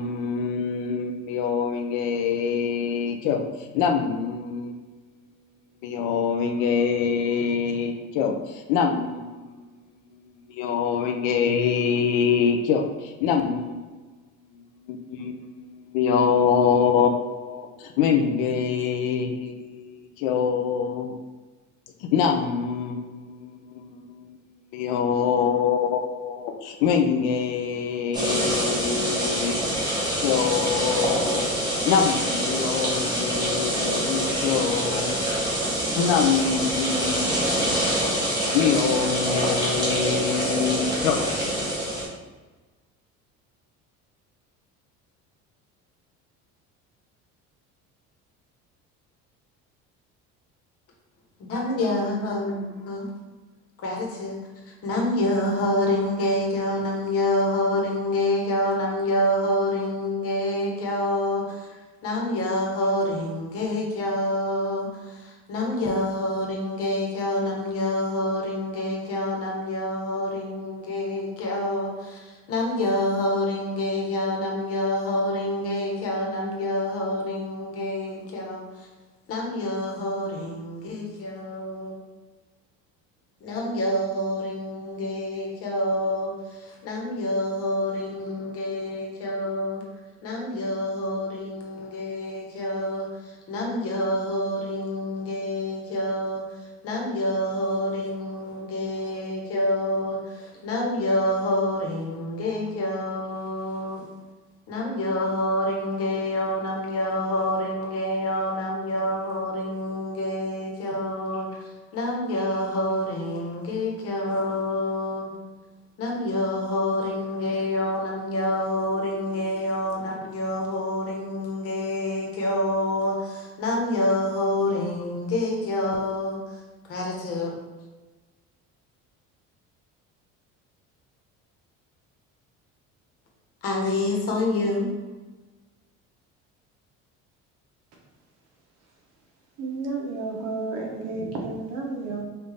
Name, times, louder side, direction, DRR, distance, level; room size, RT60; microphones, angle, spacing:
voice 1, 0.0-4.8 5.8-13.8 14.6-21.2 22.0-24.4 24.7-29.9 30.2-31.5 31.8-35.2 35.9-38.2 38.5-41.2, left 6 dB, 85° left, 4 dB, 0.7 m, -25 dB
sound 1, 28.1-42.1, right 1 dB, 15° right, 1.2 m, -25 dB
voice 2, 51.4-53.1 53.8-54.4 54.7-61.7 62.0-78.9 79.3-82.0 83.4-89.8 90.2-96.4 96.8-104.1 104.7-111.5 111.9-115.3 116.0-126.4 126.9-127.5 133.6-134.9, left 1 dB, 50° left, -1 dB, 1.2 m, -27 dB
voice 3, 139.6-142.2, right 3 dB, 55° right, 0 dB, 1.1 m, -31 dB
5.6 x 2.7 x 3.5 m, 1.3 s
cardioid pair, 155°, 31 cm